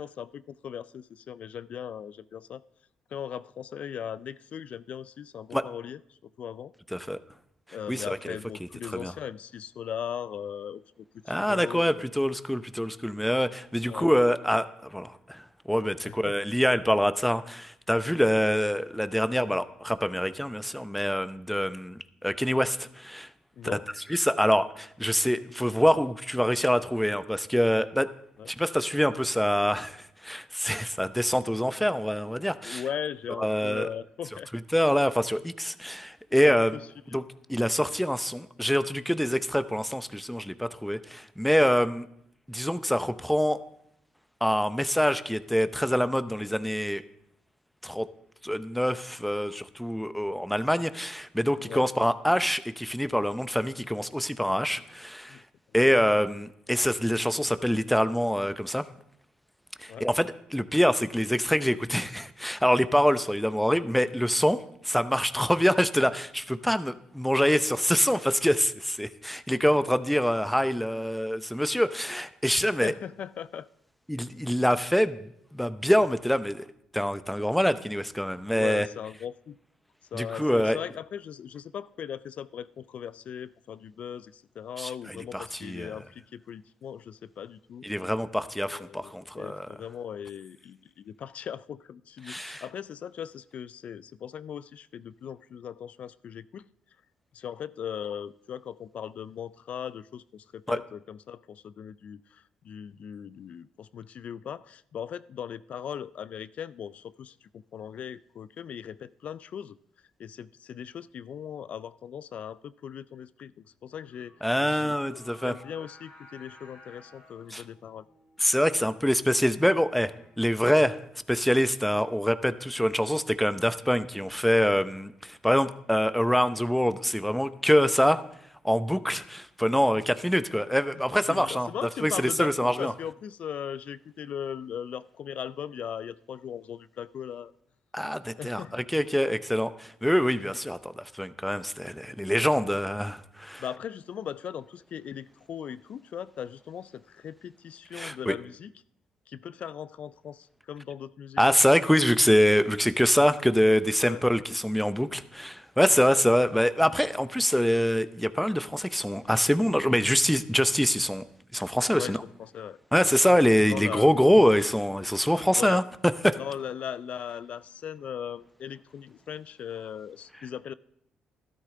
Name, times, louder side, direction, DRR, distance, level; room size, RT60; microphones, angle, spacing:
voice 1, 0.0-2.6 3.1-6.0 6.4-6.7 7.7-10.8 11.3-12.0 13.9-14.1 16.0-16.4 23.6-23.9 28.4-28.5 32.6-34.5 36.4-37.3 51.6-51.9 55.3-55.4 59.9-60.1 72.7-73.7 78.5-79.6 80.1-87.9 88.7-96.6 97.3-107.4 107.7-109.8 110.2-113.5 113.8-114.3 114.6-118.0 120.8-120.9 131.3-137.5 138.4-138.8 142.2-142.4 143.6-148.7 149.3-151.6 154.0-154.2 161.9-163.2 163.7-164.1 165.5-165.8 166.4-170.7, left 8 dB, 60° left, 18 dB, 0.4 m, -39 dB
voice 2, 7.9-8.4 8.8-9.1 11.3-23.3 23.6-23.8 24.1-28.1 28.5-32.8 33.4-33.9 34.7-36.8 37.1-37.2 37.5-42.1 42.5-43.6 44.4-47.0 47.8-48.1 48.4-55.4 55.7-58.8 59.8-64.6 64.8-72.9 74.1-76.6 76.9-78.9 80.1-80.8 84.8-86.0 87.8-89.7 92.2-92.6 100.7-100.8 114.4-115.5 117.5-117.6 118.4-121.0 121.3-128.2 128.6-132.9 137.9-143.6 147.9-148.4 151.4-161.2 161.5-162.2 162.9-166.4, equal, 5° left, 13 dB, 0.7 m, -25 dB
Singing, 114.1-121.2, left 2 dB, 80° left, 5.7 m, -56 dB
12.5 x 11.5 x 3.8 m, 0.72 s
hypercardioid pair, 55°, 3 cm